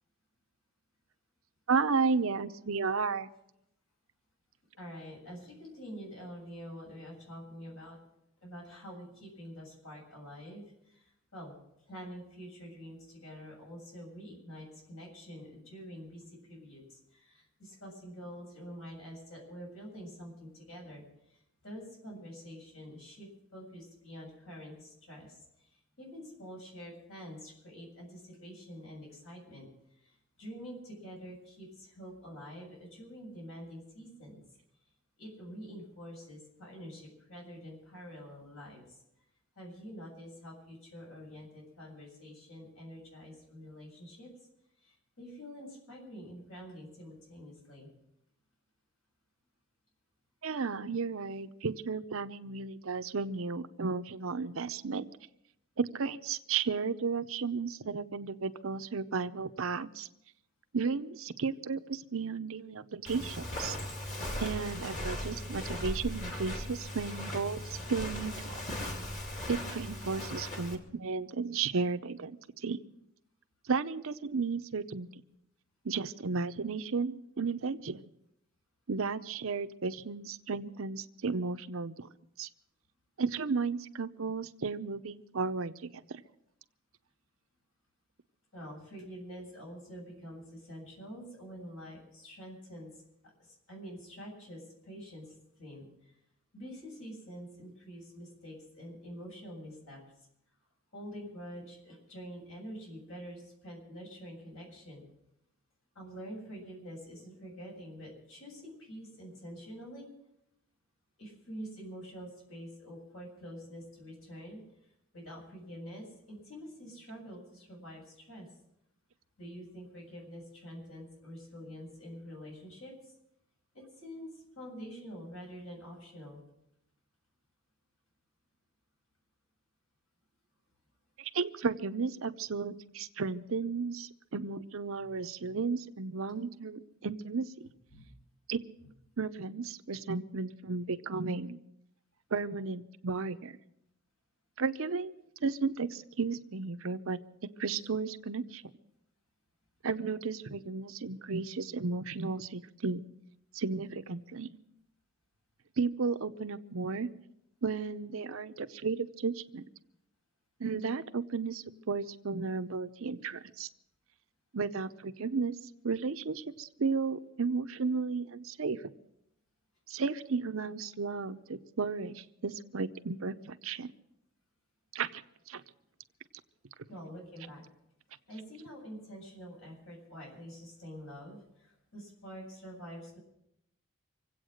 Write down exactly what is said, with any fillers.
Hi, yes, we are. All right. As we continued earlier, what we are talking about about how we're keeping the spark alive. Well, planning future dreams together also reignites connection during busy periods. Discussing goals remind us that we're building something together. Those conversations shift focus beyond current stress. Even small shared plans create anticipation and excitement. Dreaming together keeps hope alive during demanding seasons. It reinforces partnership rather than parallel lives. Have you noticed how future oriented conversation energize relationships? They feel inspiring and grounding simultaneously. Yeah, you're right. Future planning really does renew emotional investment. It creates shared direction instead of individual survival paths. Dreams give purpose beyond daily obligations. And I've noticed motivation increases when goals feel mutual. It reinforces commitment and shared identity. Planning doesn't need certainty, just imagination and intention. That shared vision strengthens the emotional bonds. It reminds couples they're moving forward together. Well, forgiveness also becomes essential when life strengthens, us- I mean, stretches patience thin. Busy seasons increase mistakes and emotional missteps. Holding grudge drain energy better spent nurturing connection. Unlearned forgiveness isn't forgetting, but choosing peace intentionally. It frees emotional space for closeness to return. Without forgiveness, intimacy struggles to survive stress. Do you think forgiveness strengthens resilience in relationships? It seems foundational rather than optional. I think forgiveness absolutely strengthens emotional resilience and long term intimacy. It prevents resentment from becoming a permanent barrier. Forgiving doesn't excuse behavior, but it restores connection. I've noticed forgiveness increases emotional safety significantly. People open up more when they aren't afraid of judgment, and that openness supports vulnerability and trust. Without forgiveness, relationships feel emotionally unsafe. Safety allows love to flourish despite imperfection. Well, looking back, I see how intentional effort quietly sustain love. The spark survives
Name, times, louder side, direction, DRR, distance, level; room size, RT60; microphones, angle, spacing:
voice 1, 1.7-3.3 50.4-55.1 55.8-60.1 60.7-63.8 64.4-68.6 69.5-72.4 72.6-72.8 73.7-75.1 75.8-78.0 78.9-82.1 82.4-82.5 83.2-85.7 86.1-86.2 131.2-137.5 138.5-138.6 139.2-141.6 142.3-143.5 144.6-145.1 145.4-147.2 147.6-148.6 149.8-153.0 153.5-154.5 155.8-157.1 157.6-159.6 160.6-163.7 164.5-165.5 165.8-168.9 169.9-173.9 174.9-175.2 175.5-175.6, right 4 dB, 65° right, 11 dB, 0.7 m, -33 dB
voice 2, 4.8-8.0 8.4-11.5 11.9-34.4 35.2-39.0 39.6-44.3 44.8-47.9 53.0-53.2 88.5-93.0 93.4-96.2 96.5-100.0 100.9-105.1 105.9-110.1 111.2-114.6 115.1-118.5 119.4-123.1 123.7-126.4 137.9-138.0 158.5-158.6 176.9-177.6 178.3-183.2, equal, 65° left, -2 dB, 7.5 m, -47 dB
Walk footsteps, 63.1-70.7, left 1 dB, 35° left, 2.3 m, -38 dB
25.0 x 8.5 x 6.5 m, 0.81 s
head